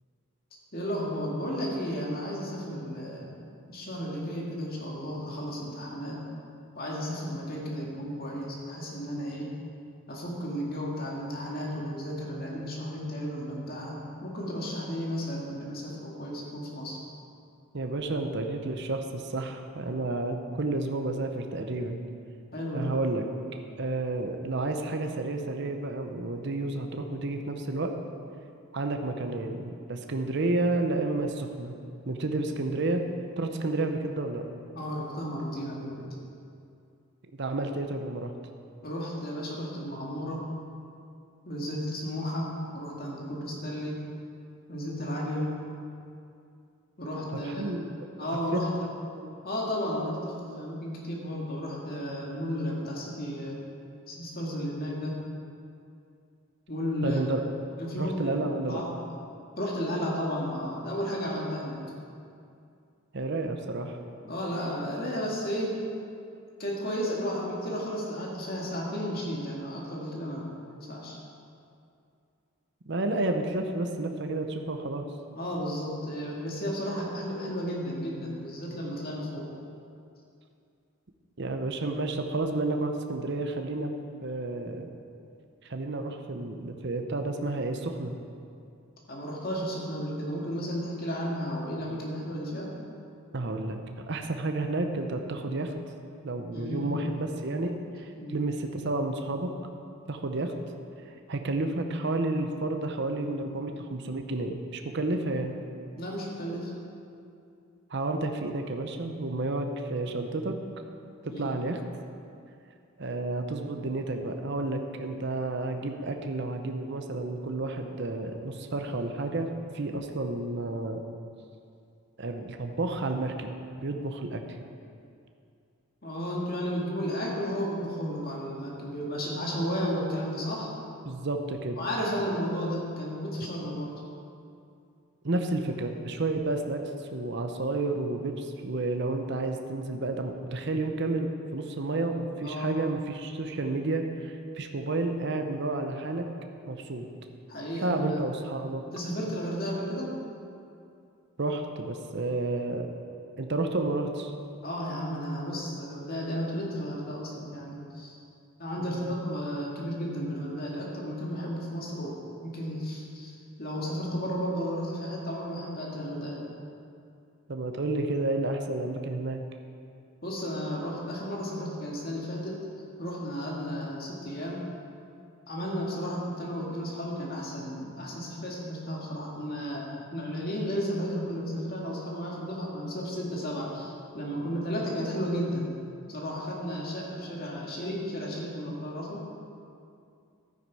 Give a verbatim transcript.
ايه الاخبار؟ بقول لك ايه، انا عايز اسافر ال- الشهر اللي جاي كده ان شاء الله اخلص امتحانات، وعايز اسافر مكان كده يكون كويس بحيث ان انا ايه افك من الجو بتاع الامتحانات والمذاكره، لان دي شهرين تقريبا بامتحن. ممكن ترشح لي ايه مثلا مكان اسافره كويس يكون في مصر؟ يا باشا، انت جيت للشخص الصح. انا كل اسبوع بسافر تقريبا. حلو ده. هقول لك. أه لو عايز حاجه سريع سريع بقى ودي يوز هتروح وتيجي في نفس الوقت. عندك مكانين: لا اسكندريه لا اما السخنه. نبتدي باسكندريه. تروح اسكندريه قبل كده ولا لا؟ اه، رحتها مرتين قبل كده. ده عملت ايه طيب لما رحت؟ رحت يا باشا، رحت المعموره، ونزلت سموحه، ورحت عند كوبري ستانلي، ونزلت العجمي، ورحت. طب حلو. اه ورحت. لفيت. اه طبعا رحت في في اماكن كتير برضه. رحت آه، مول بتاع سيتي آه، سيتي ستارز اللي هناك ده. مول طب آه، انت كان في مول رحت القلعه ولا لا؟ آه، رحت القلعة طبعا، ما ده اول حاجة عملتها هناك. هي رايقه بصراحه. اه لا بقى لا، بس ايه، كانت كويسة بروح بكتير خالص، قعدت فيها ساعتين ومشيت، يعني اكتر من كده ما ينفعش. ما لا، هي بتلف بس لفه كده تشوفها وخلاص. اه بالظبط، آه، بس هي بصراحة حلوة حلوة جدا جدا، بالذات لما طلعنا فوق. يا باشا ماشي. طب خلاص، بما انك رحت اسكندريه خلينا في خلينا نروح في ال... في بتاع ده اسمها ايه، السخنة. انا ما رحتهاش السخنة قبل كده، ممكن مثلا تحكي لي عنها وايه الاماكن الحلوة اللي فيها؟ هقول لك احسن حاجة هناك: انت بتاخد يخت لو مم. يوم واحد بس يعني. مم. تلم الستة سبعة من صحابك، تاخد يخت. هيكلفك حوالي الفرد حوالي من أربعمية ل خمسمية جنيه، مش مكلفة يعني. لا مش مكلف. حوامتك في ايدك يا باشا ومايوعك في شنطتك. تطلع مم. على اليخت. آه، هتظبط دنيتك بقى. هقول لك انت هتجيب اكل. لو هتجيبوا مثلا كل واحد آه، نص فرخة ولا حاجة، في اصلا آه، طباخ على المركب بيطبخ الاكل. اه انتوا يعني بتجيبوا الاكل وهو بيطبخه لكم على المركب، بيبقى ش- معاه شوايه والكلام ده صح؟ بالظبط كده. وعارف انا الموضوع ده كان موجود في شرم برضه. نفس الفكرة، شوية بقى سناكس وعصاير وبيبس. ولو انت عايز تنزل بقى، انت متخيل يوم كامل في نص المية، مفيش حاجة، اه مفيش سوشيال ميديا، مفيش موبايل، قاعد مروق على حالك، مبسوط. حقيقه تلعب انت انا. واصحابك. انت سافرت الغردقه قبل كده؟ رحت بس آه... انت رحت ولا ما رحتش؟ اه يا عم، ده انا بص، الغردقه دي انا اتولدت في الغردقه اصلا يعني. عندي ارتباط م- كبير جدا بالغردقه دي، اكتر مكان بحبه في مصر، ويمكن لو سافرت بره برضه ولا رحت في حته عمري ما احب قد الغردقه دي. طب ما تقول لي كده، ايه الأحسن الأماكن هناك؟ بص انا رحت اخر مره سافرت كان السنه اللي فاتت، رحنا قعدنا ست ايام. عملنا بصراحة، كنت أنا واتنين أصحابي، كان أحسن أحسن سفرية سافرتها بصراحة. كنا كنا قليلين غير السفريات اللي كنا بنسافرها أنا وأصحابي معايا في الدفعة، كنا بنسافر ستة سبعة. لما كنا ثلاثة كانت حلوة جدا بصراحة. خدنا شقة في شارع شيري، شارع شيري، لو تعرفه.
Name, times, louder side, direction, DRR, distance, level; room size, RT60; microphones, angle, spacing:
voice 1, 0.7-3.3 3.7-6.2 6.7-9.5 10.1-17.0 22.5-22.9 34.7-36.1 38.8-40.4 41.4-44.0 44.7-45.6 47.0-47.7 48.2-48.9 49.4-53.6 54.1-55.2 56.7-57.2 57.8-58.9 59.6-61.8 64.2-65.8 66.6-71.2 75.3-79.5 89.1-92.7 96.5-97.0 98.2-98.4 106.0-106.7 111.3-111.4 126.0-130.7 131.8-133.9 142.4-142.8 147.5-148.0 148.9-150.1 154.6-158.2 158.6-166.5 170.2-172.6 173.0-174.7 175.5-185.7 186.1-189.2, equal, 45° left, -3 dB, 2.1 m, -33 dB
voice 2, 17.7-22.0 22.7-23.2 23.8-27.9 28.7-31.8 32.0-33.0 33.4-34.4 37.4-38.3 47.4-47.9 48.3-48.6 49.2-49.3 57.0-57.4 57.9-58.8 63.1-64.0 72.9-75.0 81.4-83.9 84.2-84.9 85.6-88.2 93.3-95.7 96.2-99.5 100.1-100.5 101.1-105.6 107.9-110.6 111.4-111.8 113.0-119.5 119.7-121.0 122.2-123.5 123.8-124.6 128.8-128.9 131.1-131.9 135.2-146.3 146.7-147.1 147.8-148.8 151.4-152.9 153.4-154.3 158.8-159.1 167.5-169.4, right 2 dB, 55° right, 5 dB, 0.8 m, -31 dB
12.5 x 9.5 x 4.8 m, 2.4 s
head